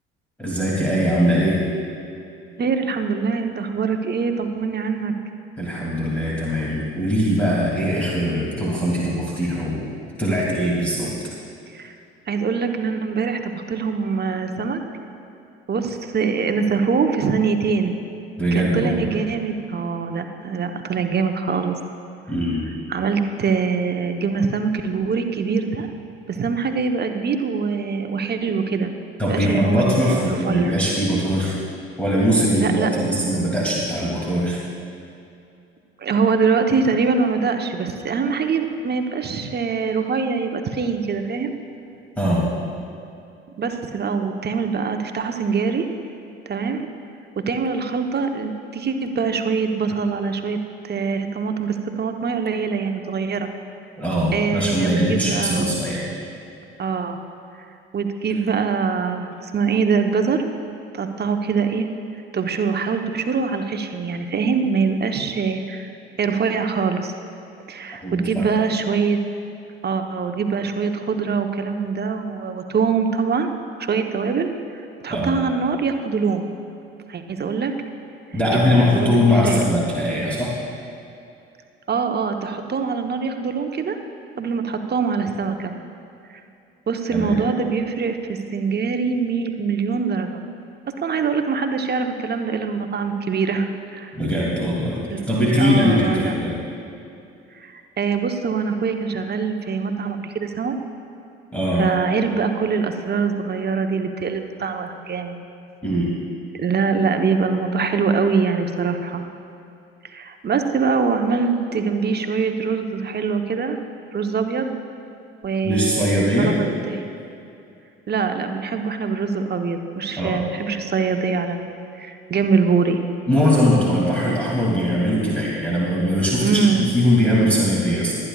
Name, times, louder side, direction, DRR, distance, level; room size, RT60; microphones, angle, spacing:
voice 1, 0.4-1.6 5.6-11.1 18.4-19.1 22.3-22.7 29.2-31.5 32.0-34.6 42.2-42.5 54.0-56.0 68.0-68.5 75.1-75.4 78.3-80.5 87.1-87.4 94.1-96.6 101.5-101.9 105.8-106.1 115.6-116.6 120.2-120.4 123.3-128.1, equal, 5° left, -6 dB, 2.8 m, -21 dB
voice 2, 2.6-5.1 11.7-11.9 12.3-14.8 15.7-18.0 18.5-21.7 22.9-25.9 26.3-28.9 29.3-30.8 32.5-32.9 36.0-41.5 43.6-45.9 46.5-46.9 47.5-50.6 50.8-53.5 54.3-55.7 56.8-57.2 57.9-60.4 60.9-61.9 62.3-65.9 66.2-67.1 67.7-69.2 69.8-73.5 73.8-74.5 75.0-76.5 77.1-77.7 78.5-79.6 81.9-84.0 84.4-85.7 86.3-86.4 86.9-90.4 90.9-94.1 95.1-95.2 95.6-96.3 97.6-100.8 101.8-105.4 106.5-109.2 110.0-113.8 114.1-114.7 115.4-117.0 118.1-123.0 126.4-126.9, right 5 dB, 30° right, 6 dB, 1.1 m, -23 dB
23.5 x 9.8 x 2.4 m, 2.7 s
figure-of-eight pair, 50°, 31 cm